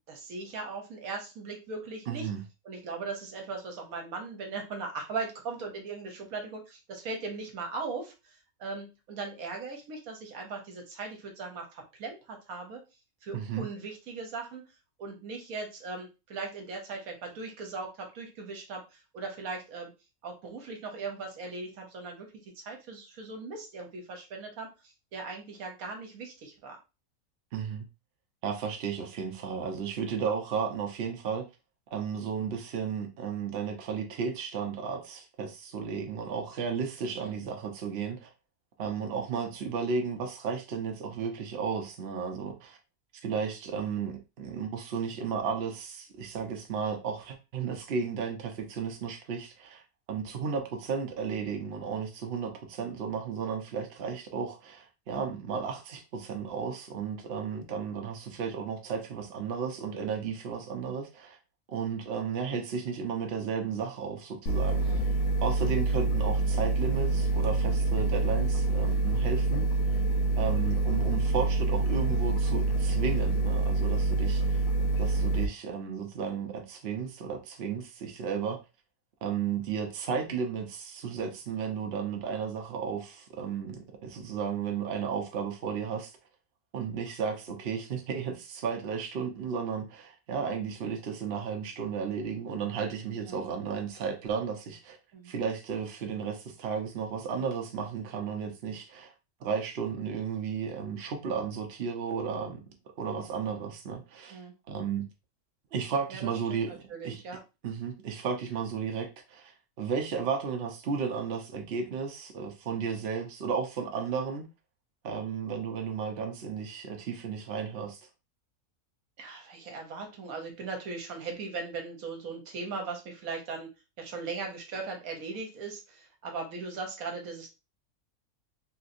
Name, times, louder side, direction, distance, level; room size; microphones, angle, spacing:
voice 1, 0.1-2.3 2.6-8.1 8.6-12.8 13.2-14.6 15.0-19.9 20.2-22.3 22.6-26.8 37.0-37.3 64.8-65.1 93.2-93.5 95.1-95.3 104.3-104.5 106.1-106.6 106.9-107.4 119.2-123.7 124.0-127.5, right 4 dB, 75° right, 1.3 m, -39 dB
voice 2, 2.1-2.4 13.3-13.7 27.5-27.9 28.4-31.4 31.9-38.3 38.8-42.8 43.2-49.8 50.1-61.4 61.7-64.8 65.4-69.7 70.4-74.6 75.0-78.6 79.2-86.1 86.7-95.0 95.2-99.1 99.4-102.6 103.0-104.4 104.7-105.1 105.7-106.8 107.0-107.2 107.6-109.5 109.8-114.4 115.0-118.0, right 6 dB, 55° right, 0.7 m, -34 dB
sound 1, 64.5-75.5, right 3 dB, 70° left, 1.0 m, -26 dB
3.1 x 3.0 x 2.5 m
omnidirectional pair, 1.5 m